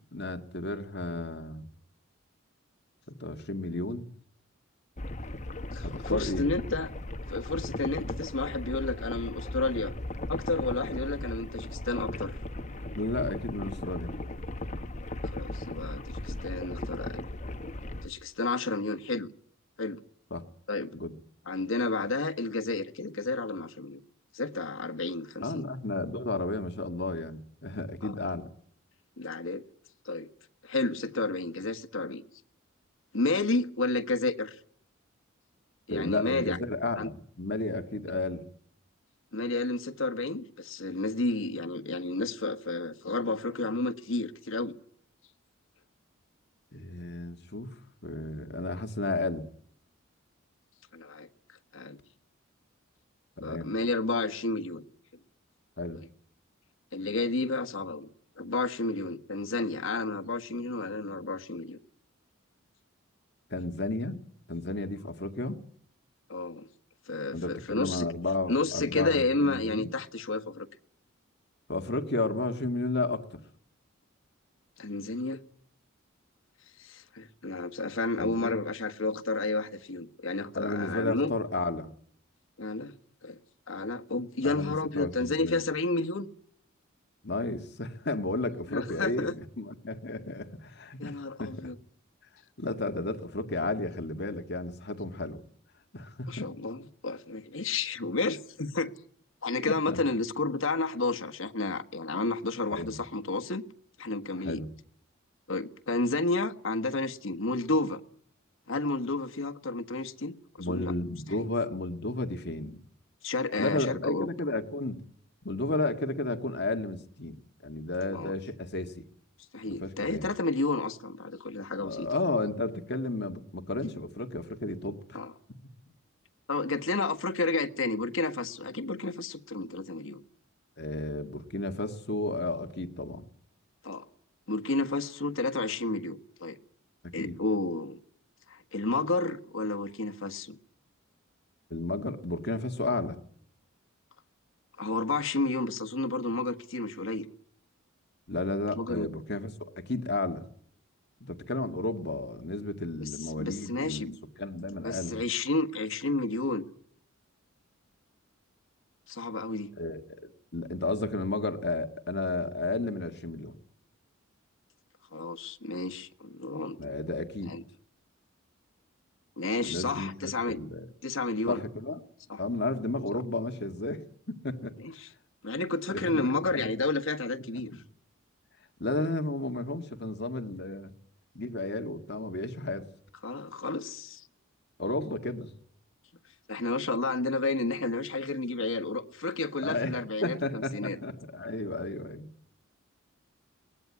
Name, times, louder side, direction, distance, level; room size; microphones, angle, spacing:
voice 1, 0.1-1.7 3.1-4.1 5.8-6.5 13.0-14.2 20.3-20.5 20.9-21.1 25.4-28.5 35.9-38.4 46.7-47.8 48.0-49.5 53.4-53.7 55.8-56.0 63.5-64.2 64.5-65.6 67.3-69.9 71.7-73.4 78.2-78.6 80.5-81.9 84.4-85.6 87.2-91.7 92.6-95.4 95.9-96.5 99.9-100.0 102.7-103.0 104.4-104.7 110.6-112.8 113.6-115.0 115.4-119.1 119.7-120.3 121.8-125.2 130.8-133.3 137.0-137.4 141.7-143.2 148.3-150.5 151.2-154.0 154.4-155.2 159.8-163.6 166.8-167.5 169.6-170.9 171.5-172.0 172.4-174.8 175.9-176.7 177.5-177.6 178.8-180.9 181.4-182.9 184.8-185.5 189.6-192.3, left 2 dB, 55° left, 1.9 m, -33 dB
sound 1, 5.0-18.1, left 1 dB, 35° left, 1.3 m, -37 dB
voice 2, 5.7-6.9 7.3-9.9 10.3-12.4 15.3-17.2 18.0-19.3 19.8-20.0 20.7-20.9 21.5-24.0 24.3-25.7 28.0-28.1 29.2-29.6 30.0-30.3 30.6-32.2 33.1-34.6 35.9-36.6 37.0-37.1 39.3-44.7 50.9-51.3 51.7-52.0 53.4-54.8 56.9-58.1 58.4-61.8 66.3-66.7 67.1-68.1 68.5-70.7 74.8-75.4 76.8-81.3 82.6-82.9 83.2-83.4 83.7-86.3 88.7-89.3 91.0-91.7 96.3-98.9 99.4-103.6 104.0-104.6 105.5-108.0 108.7-110.9 111.4-111.5 113.2-114.3 118.1-118.3 119.5-122.1 125.1-125.3 126.5-130.2 133.8-134.0 134.5-136.6 137.1-138.0 138.5-140.6 144.8-147.3 148.7-149.1 153.0-153.1 153.4-154.2 154.8-156.7 159.1-159.7 165.1-166.8 167.5-167.6 169.4-170.6 171.0-171.6 172.3-172.4 174.8-175.1 175.4-177.7 183.2-184.3 186.5-191.0, left 3 dB, 75° left, 1.6 m, -31 dB
23.0 x 19.0 x 9.7 m
head